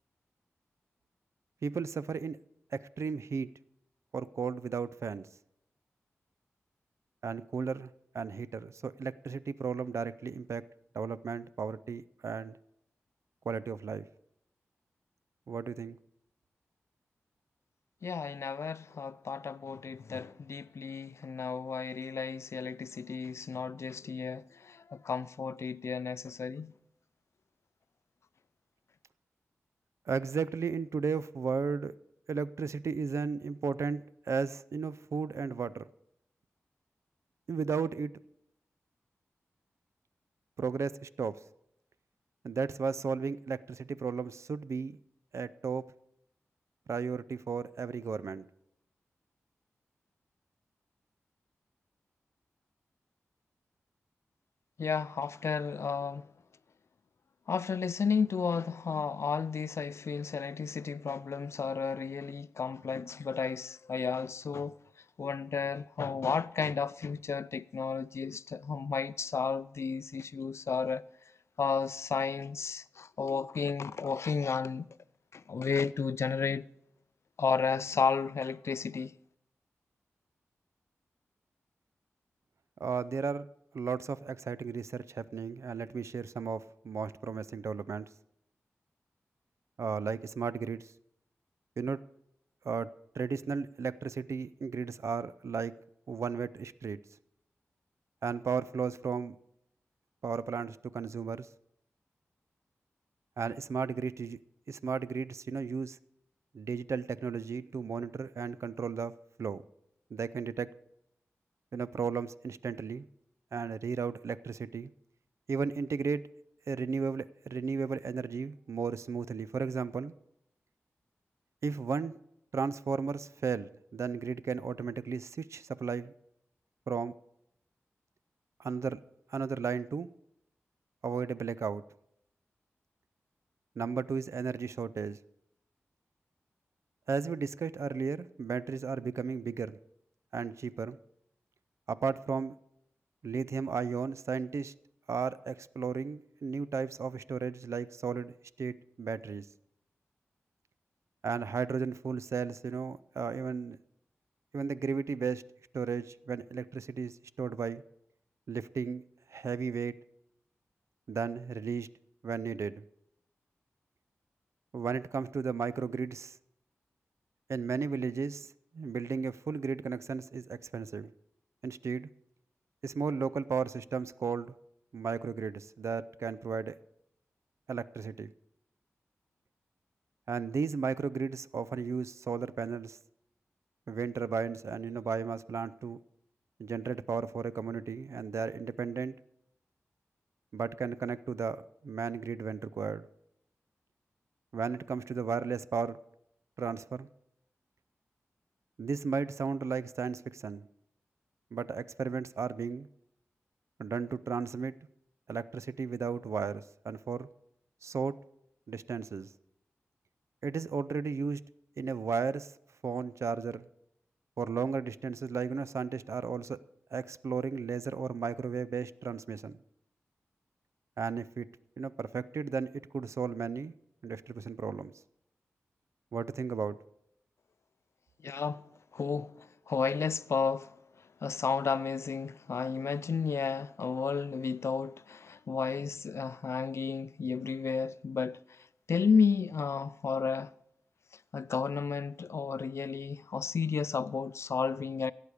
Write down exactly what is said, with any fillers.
People suffer in extreme heat or cold without fans and cooler and heater. So electricity problem directly impact development, poverty, and quality of life. What do you think? Yeah, I never uh, thought about it that deeply. Now I realize electricity is not just a, a comfort, it is necessary. Exactly, in today's world, electricity is an important as you know food and water. Without it, progress stops. And that's why solving electricity problems should be a top priority for every government. Yeah, after uh, after listening to all, uh, all this, I feel electricity problems are uh, really complex. But I, s- I also wonder uh, what kind of future technologists uh, might solve these issues, or uh, science working working on way to generate or uh, solve electricity. Uh, there are lots of exciting research happening, and let me share some of most promising developments, uh, like smart grids. You know, uh, traditional electricity grids are like one-way streets, and power flows from power plants to consumers. And smart grids, smart grids, you know, use digital technology to monitor and control the flow. They can detect you know problems instantly and reroute electricity, even integrate a renewable renewable energy more smoothly. For example, if one transformers fail, then grid can automatically switch supply from another another line to avoid a blackout. Number two is energy shortage. As we discussed earlier, batteries are becoming bigger and cheaper. Apart from lithium ion, scientists are exploring new types of storage like solid state batteries and hydrogen fuel cells, you know, uh, even even the gravity based storage when electricity is stored by lifting heavy weight then released when needed. When it comes to the microgrids, in many villages, building a full grid connections is expensive. Instead, small local power systems called microgrids that can provide electricity. And these microgrids often use solar panels, wind turbines, and you know biomass plant to generate power for a community, and they are independent but can connect to the main grid when required. When it comes to the wireless power transfer, this might sound like science fiction, but experiments are being done to transmit electricity without wires and for short distances. It is already used in a wires phone charger for longer distances. Like you know, scientists are also exploring laser or microwave based transmission. And if it you know perfected, then it could solve many distribution problems. What do you think about? Yeah, oh, wireless puff, uh, sound amazing. I imagine, yeah, a world without wires uh, hanging everywhere. But tell me, uh, for a, a government or really or serious about solving it.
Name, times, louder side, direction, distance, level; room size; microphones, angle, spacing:
voice 1, 1.6-2.4 2.7-3.5 4.1-5.3 7.2-10.6 10.9-12.6 13.5-14.0 15.5-16.0 30.1-31.9 32.3-35.8 37.5-38.1 40.6-41.3 42.4-45.0 45.3-45.8 46.9-48.5 82.8-83.5 83.7-88.1 89.8-90.9 91.8-92.0 92.6-92.9 93.1-95.7 96.1-97.0 98.2-99.4 100.2-101.5 103.4-104.4 104.7-106.0 106.5-109.1 109.4-109.6 110.1-110.7 111.7-113.0 113.5-114.9 115.5-116.2 116.7-120.1 121.6-122.2 122.5-126.1 126.9-127.1 128.6-129.0 129.3-130.1 131.0-131.8 133.8-135.2 137.1-139.8 140.3-141.0 141.9-142.5 143.2-144.7 145.1-149.5 151.2-153.8 154.5-155.4 155.7-157.8 158.5-159.0 159.3-159.9 161.1-161.9 162.2-162.8 164.7-166.4 167.5-171.1 171.6-172.1 172.8-174.5 174.9-176.7 177.7-178.3 180.3-183.0 183.9-186.0 186.6-189.1 190.5-193.1 194.5-196.0 196.6-197.1 198.8-200.6 201.5-202.9 203.8-204.7 205.3-207.3 207.8-208.1 208.7-209.3 210.4-211.4 211.8-212.5 212.8-213.7 214.4-216.6 216.9-219.6 221.0-221.5 221.8-223.7 224.0-224.9 226.1-226.8, right 5 dB, 70° right, 0.4 m, -34 dB
voice 2, 18.0-26.7 54.8-56.3 57.5-64.8 65.2-71.0 71.6-75.0 75.3-76.7 77.4-79.1 228.2-228.6 228.9-230.7 231.2-238.6 238.9-240.5 241.3-245.1, left 5 dB, 65° left, 0.4 m, -32 dB
16.5 x 8.3 x 4.9 m
wide cardioid pair, 80°, 5 cm